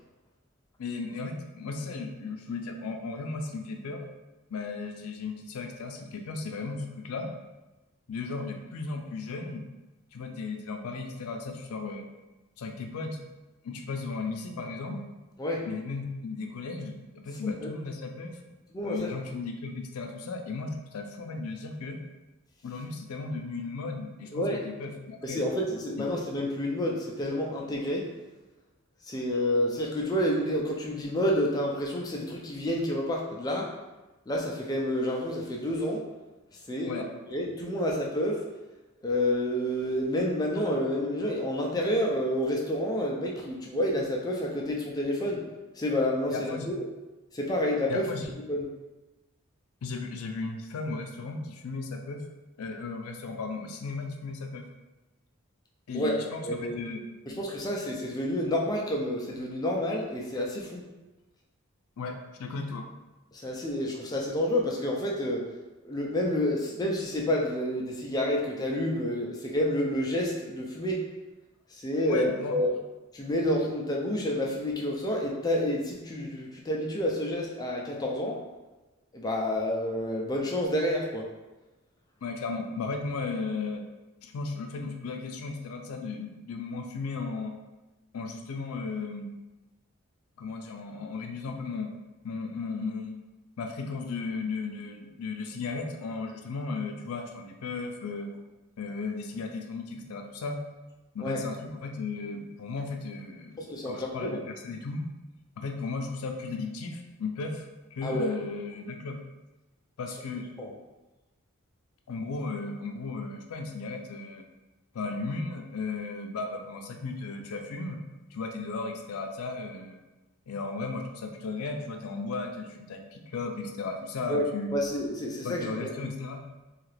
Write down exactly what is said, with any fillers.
Mais, mais en fait, moi, c'est ça, je, je voulais dire. En, en vrai, moi, ce qui me fait peur, bah, j'ai j'ai une petite sœur, et cetera. Ce qui me fait peur, c'est vraiment ce truc-là, de genre de plus en plus jeune. Tu vois, t'es t'es dans Paris, et cetera. Ça, tu sors, euh, tu sors avec tes potes, tu passes devant un lycée, par exemple, mais Ouais, même des collèges. En fait, bah, tout le monde a sa puff. tout le monde Euh, Il y a des gens qui ont des clubs, et cetera. Tout ça. Et moi, je trouve ça fou, en fait, de se dire que aujourd'hui, c'est tellement devenu une mode. Et je pense avec les Ouais, puffs. mais c'est en Après, fait, c'est- maintenant c'est même plus une mode, c'est tellement intégré. C'est, euh, c'est-à-dire que tu vois, quand tu me dis mode, t'as l'impression que c'est le truc qui viennent, qui repartent. Là, là, ça fait quand même, j'ai l'impression que ça fait deux ans, c'est ouais. intégré, tout le monde a sa puff. Euh, même maintenant, euh, même les gens, en intérieur, euh, au restaurant, euh, le mec, tu vois, il a sa puff à côté de son téléphone. C'est voilà, non, Et c'est après, c'est pareil, la et puff, après, c'est j'ai téléphone. j'ai vu, j'ai vu une femme au restaurant qui fumait sa puff. Euh, euh, au restaurant, pardon, au cinéma qui fumait sa puff. Et je Ouais. pense qu'en fait, euh, Je pense que ça, c'est c'est devenu normal comme c'est devenu normal et c'est assez fou. ouais, je suis d'accord avec toi. C'est assez, je trouve ça assez dangereux parce qu'en fait, euh, le, même, le- même si c'est pas de- des cigarettes que tu allumes, c'est quand même le, le geste de fumer. C'est euh, Ouais, tu mets dans ta bouche, elle va fumer qui ressort et, t'as- et si tu tu t'habitues à ce geste à quatorze ans, et bah euh, bonne chance derrière quoi. ouais, clairement. Bah, en fait, moi, euh, justement, je, le fait, je me suis posé la question, et cetera, de ça, de, de moins fumer en, en justement, euh, comment dire, en, en réduisant un peu mon, mon, mon- mon- ma fréquence de, de, de, de, de cigarettes, en justement, euh, tu vois, tu vois, des puffs, euh, euh, des cigarettes électroniques, et cetera, tout ça. Mais en fait, c'est un Ouais, truc, en fait, euh, pour moi, en fait, je pense que euh, c'est quand j'en encore parle avec des pire. personnes et tout, en fait, pour moi, je trouve ça plus addictif, une puff, que Ah ouais, euh, la clope. Parce que cent pour cent. en gros, euh, en gros euh, je sais pas, une cigarette, euh, t'en allumes une, euh, bah, bah, pendant cinq minutes euh, tu la fumes, tu vois, t'es dehors, et cetera. Ça, euh, et en vrai, moi je trouve ça plutôt agréable, tu vois, t'es en boîte, tu as une petite clope, et cetera. Tout ça, Ouais, tu ouais, c'est c'est- c'est vois, ça que t'es au je, resto, et cetera.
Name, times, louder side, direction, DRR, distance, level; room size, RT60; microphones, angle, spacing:
voice 1, 0.8-4.0 4.5-7.3 8.1-9.6 10.1-12.0 12.6-13.2 13.6-15.0 15.6-18.4 18.8-22.0 22.6-25.4 36.8-37.1 46.3-46.7 47.9-48.3 49.8-52.2 52.6-54.6 55.9-57.0 62.0-62.9 72.1-72.6 82.2-83.8 84.2-87.5 88.1-89.3 90.4-91.9 92.2-93.2 93.6-98.3 98.8-100.6 101.1-103.6 103.9-105.1 105.6-107.6 107.9-109.2 110.0-110.5 112.1-114.4 114.9-118.0 118.3-120.0 120.5-124.7 125.4-126.4, left 3 dB, 90° left, 4 dB, 0.4 m, -35 dB
voice 2, 18.7-19.1 24.3-24.6 25.2-28.1 29.1-33.8 34.3-36.1 36.7-38.5 39.0-45.5 45.8-46.7 47.3-48.0 48.5-48.7 55.9-56.1 56.4-56.8 57.3-60.8 63.3-65.5 65.8-71.1 71.7-72.7 73.1-78.4 79.1-81.3 101.2-101.4 103.6-104.4 108.0-108.3 110.6-110.7 124.3-124.4 124.7-125.9, left 1 dB, 20° left, -1 dB, 0.3 m, -29 dB
2.8 x 2.4 x 3.2 m, 1.1 s
head